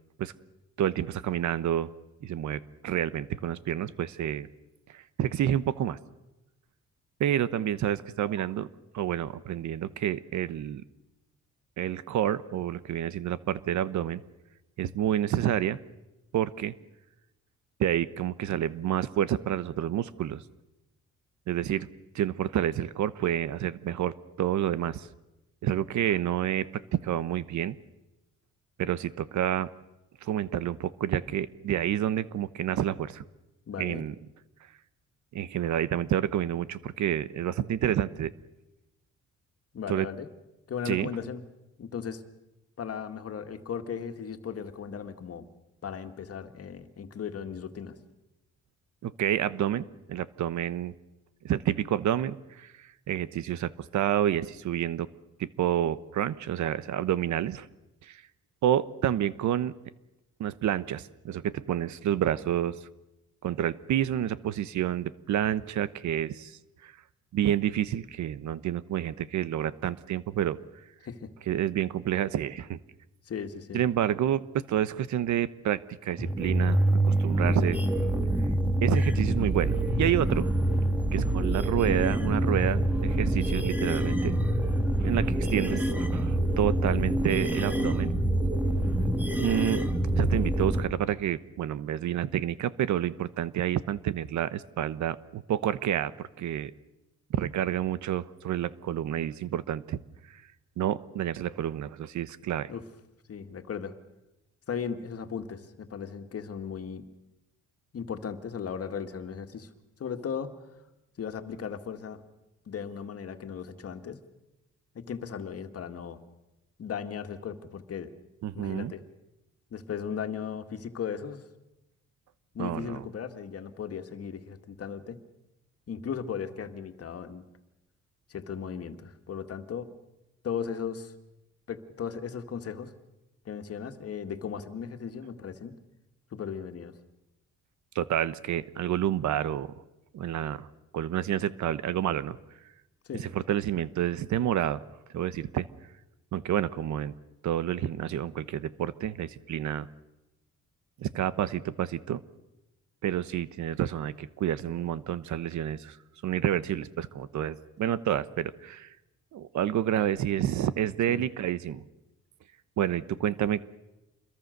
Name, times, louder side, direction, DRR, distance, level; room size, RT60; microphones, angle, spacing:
voice 1, 0.8-1.9 2.2-4.5 4.9-6.0 7.2-8.7 8.9-10.8 11.8-14.2 14.8-15.8 16.3-16.7 17.8-20.4 21.5-21.9 22.1-25.1 25.6-27.8 28.8-29.7 30.2-33.2 33.8-34.1 35.3-38.3 39.9-40.1 40.8-41.1 49.0-50.9 51.4-55.1 55.4-57.7 58.0-58.2 58.6-59.7 60.4-62.8 63.4-66.9 67.3-70.6 71.5-72.8 73.7-77.8 78.8-80.5 81.1-84.4 85.0-88.1 89.3-89.8 90.2-96.7 97.3-100.0 100.3-100.4 100.8-102.7 118.4-118.9 122.6-123.0 137.9-139.8 140.1-140.7 140.9-142.4 143.2-144.8 145.1-145.7 146.3-147.1 147.4-149.9 151.0-152.2 153.0-156.0 156.2-158.9 159.3-161.8 162.8-163.6, right 11 dB, 70° right, 16 dB, 1.0 m, -29 dB
voice 2, 33.7-34.0 39.7-40.3 40.7-41.4 41.8-42.2 42.8-45.5 45.8-48.0 71.0-71.3 73.3-73.8 102.7-102.8 103.3-104.0 104.7-107.1 107.9-109.7 110.0-110.5 111.2-112.2 112.7-114.2 114.9-116.2 116.8-118.1 118.5-119.0 119.7-121.4 122.5-125.2 125.9-127.4 128.3-129.9 130.4-131.1 131.7-132.9 133.5-135.7 136.3-136.9 143.1-143.3 161.1-161.2, left 7 dB, 50° left, 8 dB, 2.1 m, -36 dB
sound 1, 76.2-90.8, right 1 dB, 5° right, 2.1 m, -26 dB
27.5 x 22.0 x 6.7 m, 0.96 s
cardioid pair, 90°, 30 cm